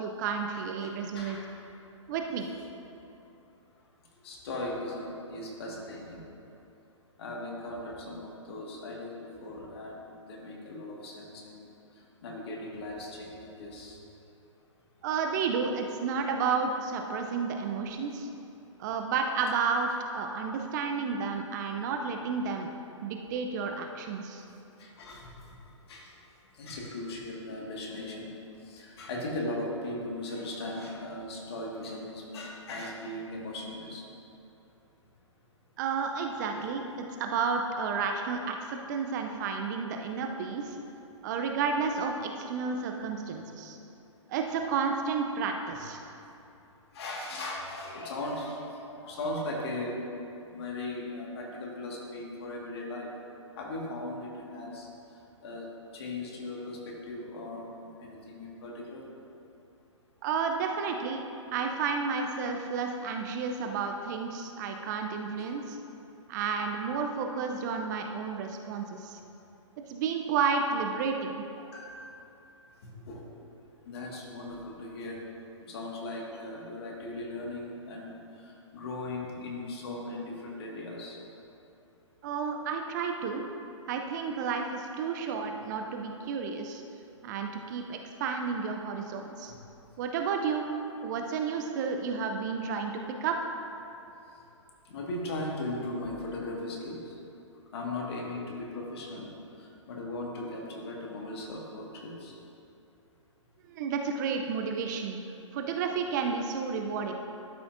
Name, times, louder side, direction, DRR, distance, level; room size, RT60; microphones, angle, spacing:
voice 1, 0.0-1.4 2.1-2.5 15.0-18.3 18.8-22.7 23.0-24.4 35.8-40.8 41.2-43.8 44.3-46.0 60.2-61.2 61.5-65.8 66.3-69.2 69.9-71.4 82.2-83.4 83.9-86.8 87.2-89.5 90.0-90.7 91.0-93.4 103.6-105.2 105.5-107.1, right 5 dB, 35° right, 4 dB, 0.5 m, -31 dB
voice 2, 0.5-0.9 1.1-1.5 4.2-6.2 7.2-9.1 9.4-11.7 12.2-14.0 24.8-25.5 25.9-26.1 26.5-28.3 28.6-34.0 36.5-36.6 46.9-50.1 50.5-53.1 53.6-54.9 55.4-55.6 55.9-59.0 65.4-65.5 66.4-66.7 71.7-72.2 72.8-73.3 73.9-75.2 75.7-81.2 94.8-97.1 97.7-99.3 99.6-102.3, left 2 dB, 55° left, -2 dB, 1.7 m, -38 dB
12.0 x 5.8 x 2.6 m, 2.8 s
hypercardioid pair, 130°, 16 cm